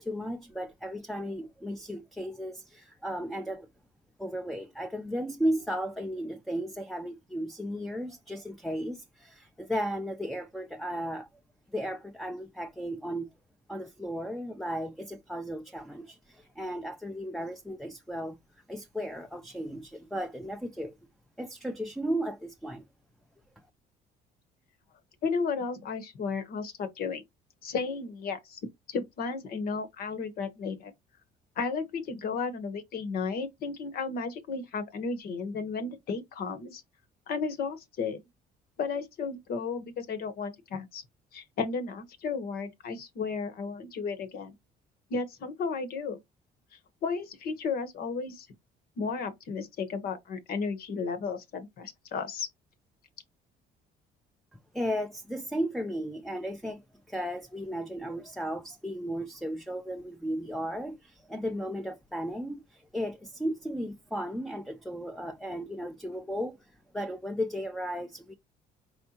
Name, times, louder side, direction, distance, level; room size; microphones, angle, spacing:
voice 1, 0.0-3.7 4.2-11.3 11.7-13.3 13.7-18.4 18.7-21.0 21.4-22.8 54.7-68.3, equal, ahead, 0.6 m, -35 dB
voice 2, 25.2-27.2 27.6-28.6 28.9-30.9 31.6-36.8 37.3-38.2 38.8-41.0 41.3-44.6 45.1-46.2 47.0-48.5 49.0-52.5, left 5 dB, 65° left, 1.2 m, -33 dB
4.4 x 3.2 x 2.9 m
cardioid pair, 110°, 17 cm